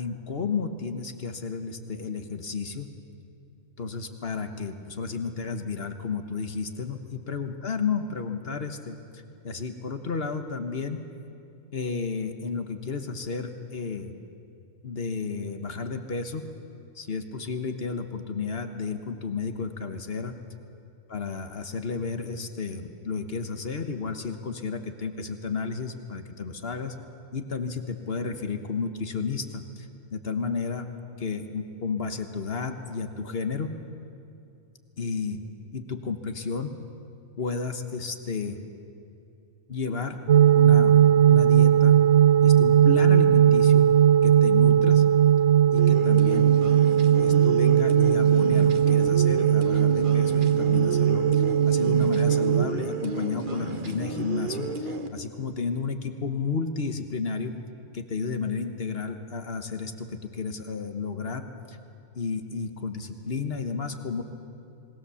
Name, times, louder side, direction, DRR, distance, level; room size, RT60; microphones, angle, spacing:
voice 1, 0.0-2.9 3.8-9.0 9.4-11.0 11.7-14.1 14.8-16.4 16.9-20.3 21.1-26.9 27.3-30.9 31.2-33.7 35.0-35.4 35.7-36.8 37.4-38.6 39.7-40.2 40.5-41.0 41.3-42.0 42.4-43.9 44.2-45.0 45.7-46.5 47.2-57.5 57.9-61.8 62.1-64.2, left 5 dB, 50° left, 7 dB, 1.4 m, -32 dB
sound 1, 40.3-52.6, right 10 dB, 65° right, 1.1 m, -18 dB
sound 2, 45.8-55.1, right 3 dB, 40° right, 1.3 m, -32 dB
26.0 x 19.0 x 7.0 m, 2.6 s
omnidirectional pair, 1.4 m